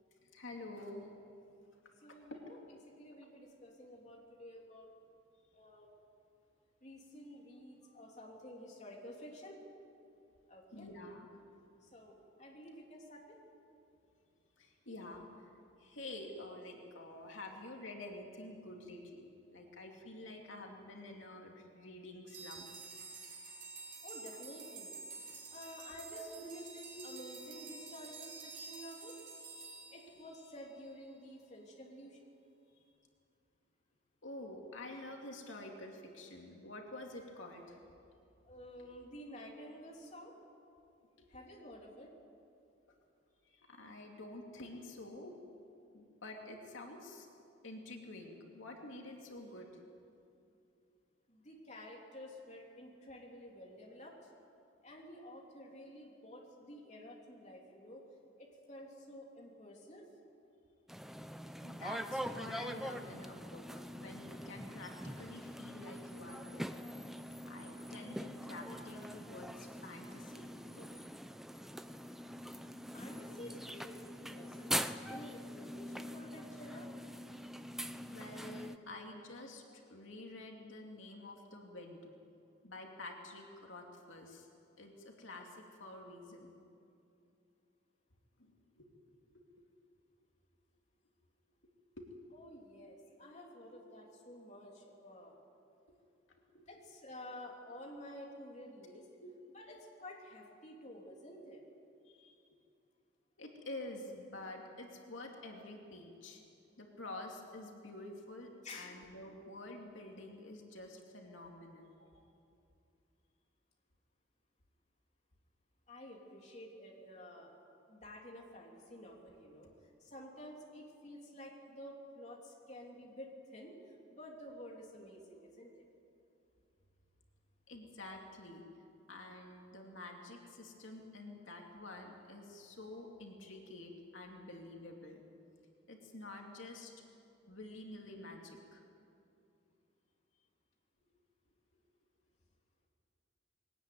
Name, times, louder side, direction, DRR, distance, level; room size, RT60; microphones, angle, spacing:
voice 1, 0.2-1.1 10.7-11.3 14.6-15.3 15.8-22.7 26.0-26.5 27.0-27.1 30.1-30.2 34.2-37.8 41.2-41.3 43.4-45.4 45.9-47.3 47.6-49.7 61.4-66.8 67.4-71.0 78.1-82.0 82.6-84.5 84.8-86.5 88.4-88.9 89.2-89.3 92.0-92.1 96.5-96.7 99.2-99.3 102.0-102.3 103.4-106.4 106.8-112.2 127.7-128.6 129.1-135.2 135.9-136.9 137.5-138.8, left 2 dB, 75° left, 1 dB, 2.6 m, -49 dB
voice 2, 2.0-2.6 3.0-4.9 5.5-5.9 6.8-9.6 10.5-10.9 11.8-13.4 24.0-24.9 25.5-29.2 29.9-32.3 38.4-40.3 41.3-42.1 51.3-54.3 54.8-58.0 58.4-60.0 72.9-76.9 92.3-95.4 96.7-99.1 99.5-101.6 108.6-109.0 115.9-117.5 117.9-119.7 120.0-125.9, equal, 35° left, -1 dB, 3.1 m, -51 dB
sound 1, 22.3-30.8, right 4 dB, 60° right, 5.3 m, -50 dB
sound 2, 60.9-78.8, equal, ahead, 0.5 m, -43 dB
21.0 x 18.0 x 9.3 m, 2.6 s
head